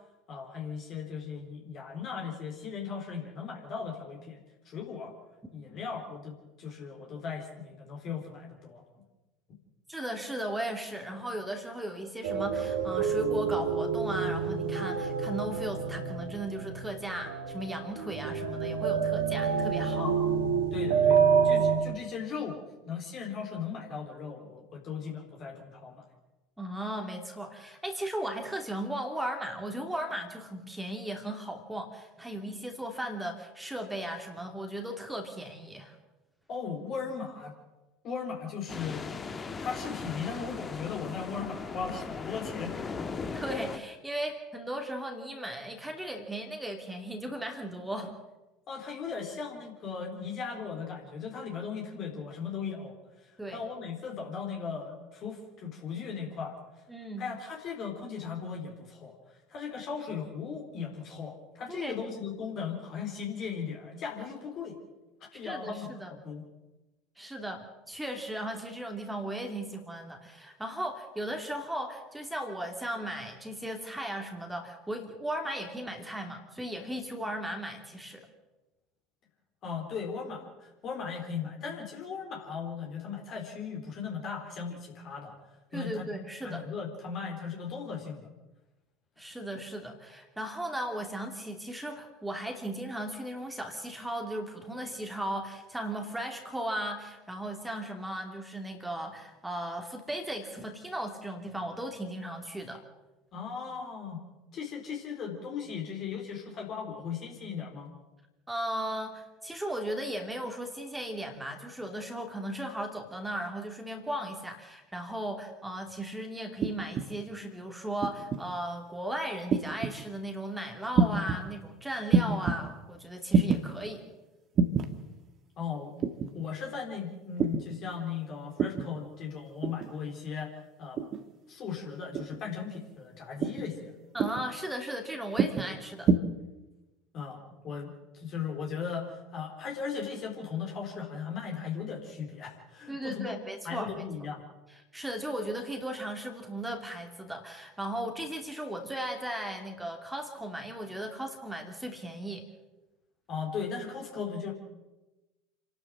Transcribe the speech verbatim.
啊，还有一些就是盐呐、啊、这些西人超市里面能买得到的调味品、水果、饮料，我都就是我都在那个 No Frills买的多。是的，是的，我也是。然后有的时候有一些什么，嗯、呃，水果搞活动啊，然后你看看 No Frills， 它可能真的就是特价，什么羊腿啊什么的也会有特价，特别好。对的，对的，就就这些肉，能西人超市能买到的肉，我我都基本不在中超买。啊，没错。哎，其实我还特喜欢逛沃尔玛，我觉得沃尔玛就很便宜，也很好逛，它有一些做饭的设备啊什么的，我觉得都特便宜。哦，沃尔玛，沃尔玛就是它是便宜，但是我总觉得我在沃尔玛花了好多钱。对，因为很多时候你一买，一看这个也便宜，那个也便宜，就会买很多。啊，它有点像那个宜家给我的感觉，就它里边东西特别多，什么都有。对，那我每次走到那个厨就厨具那块儿，嗯，哎呀，它这个空气炸锅也不错，它这个烧水壶也不错，它这个东西的功能好像新进一点儿，价格又不贵，是的，是的。是的，确实啊，其实这种地方我也挺喜欢的。然后有的时候，就像我像买这些菜啊什么的，我沃尔玛也可以买菜嘛，所以也可以去沃尔玛买。其实，啊，对，沃尔玛，沃尔玛也可以买，但是其实沃尔玛啊，我感觉它买菜区域不是那么大，相比其他的，因对为它对对，是的。它整个它卖它是个综合性的。是的，是的。然后呢，我想起其实我还挺经常去那种小西超的，就是普通的西超，像什么 Freshco 啊，然后像什么就是那个呃 Food Basics、Fortinos 这种地方，我都挺经常去的。哦，这些这些的东西，这些尤其蔬菜瓜果会新鲜一点吗？嗯，其实我觉得也没有说新鲜一点吧，就是有的时候可能正好走到那儿，然后就顺便逛一下，然后呃，其实你也可以买一些，就是比如说呃，国外人比较爱吃的那种奶酪啊，那种蘸料啊，我觉得其实也可以。哦，我是在那嗯，就像那个 Fresco 这种，我买过一些呃速食的，就是半成品的炸鸡这些。啊，是的，是的，这种我也挺爱吃的。啊，我就是我觉得啊，而且而且这些不同的超市好像还卖的还有点区别，不同的对对对，没错牌子都儿没错儿。不一样。是的，就我觉得可以多尝试不同的牌子的，然后这些其实我最爱在那个 Costco 买，因为我觉得 Costco 买的最便宜。啊，对，但是 Costco 的就是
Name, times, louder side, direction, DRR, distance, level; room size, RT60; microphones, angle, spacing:
voice 1, 0.3-5.1 5.5-8.8 20.0-20.2 20.7-22.6 22.9-26.0 36.5-37.5 38.0-39.1 39.6-42.8 43.0-43.4 48.7-56.6 57.2-64.8 65.2-66.5 79.6-85.4 85.7-86.1 86.4-88.3 103.3-104.2 104.5-107.9 125.6-125.9 126.3-131.0 131.5-133.9 137.1-144.4 153.3-154.5, left 6 dB, 45° left, 0 dB, 4.0 m, -37 dB
voice 2, 9.9-20.0 26.6-36.0 43.3-48.2 53.4-53.6 56.9-57.3 61.7-62.0 65.4-66.1 67.2-78.3 85.7-86.6 89.2-102.8 108.5-124.1 134.1-136.1 142.9-144.1 144.9-152.5, right 1 dB, 5° right, 3 dB, 2.7 m, -36 dB
sound 1, 12.2-21.8, right 6 dB, 70° right, 2.8 m, -28 dB
sound 2, 38.7-43.8, left 5 dB, 25° left, 1.5 m, -38 dB
sound 3, 116.6-117.1 118.0-118.4 119.5-120.0 121.0-121.4 122.1-122.6 123.3-123.6 124.6-124.9 126.0-126.3 127.4-127.7 128.6-128.9 129.6-129.9 131.0-131.3 132.1-132.5 133.4-133.7 134.2-134.5 135.4-135.7 136.1-136.2, right 4 dB, 40° right, 1.8 m, -26 dB
29.0 x 12.0 x 7.6 m, 1.1 s
figure-of-eight pair, 70°, 0 cm